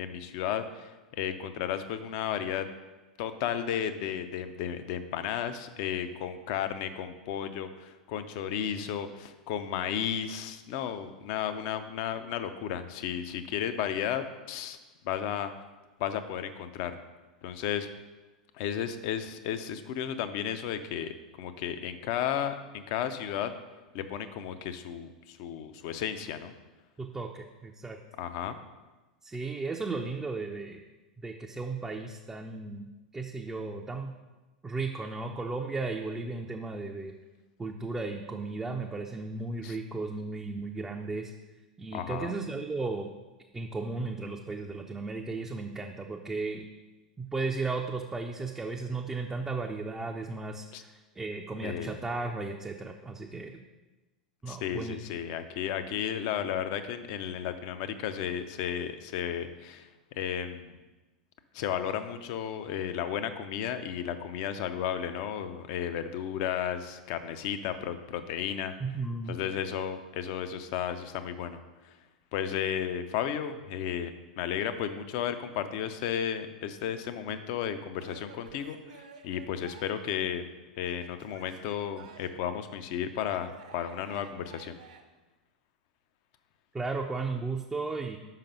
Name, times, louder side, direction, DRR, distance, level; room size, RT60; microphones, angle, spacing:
voice 1, 0.0-2.7 3.2-14.8 15.0-15.5 16.0-16.9 17.4-17.9 18.6-23.5 23.9-26.5 28.2-28.6 39.6-39.8 41.9-42.3 50.7-50.8 51.6-52.0 54.5-59.9 60.2-60.8 61.5-68.7 69.3-71.6 72.3-80.5 80.8-84.8, left 9 dB, 45° left, 10 dB, 0.5 m, -33 dB
voice 2, 27.0-28.0 29.2-30.8 31.2-32.9 33.1-34.1 34.6-37.1 37.6-41.3 41.8-43.1 43.5-46.7 47.2-53.6 54.4-55.0 68.8-69.4 86.7-88.2, right 3 dB, 10° right, 1 dB, 0.5 m, -35 dB
Male speech man speaking / Yell / Laughter, 78.0-80.1 80.8-82.5 83.2-85.0, right 6 dB, 60° right, 0.7 m, -52 dB
5.7 x 5.2 x 5.2 m, 1.1 s
figure-of-eight pair, 90°, 4 cm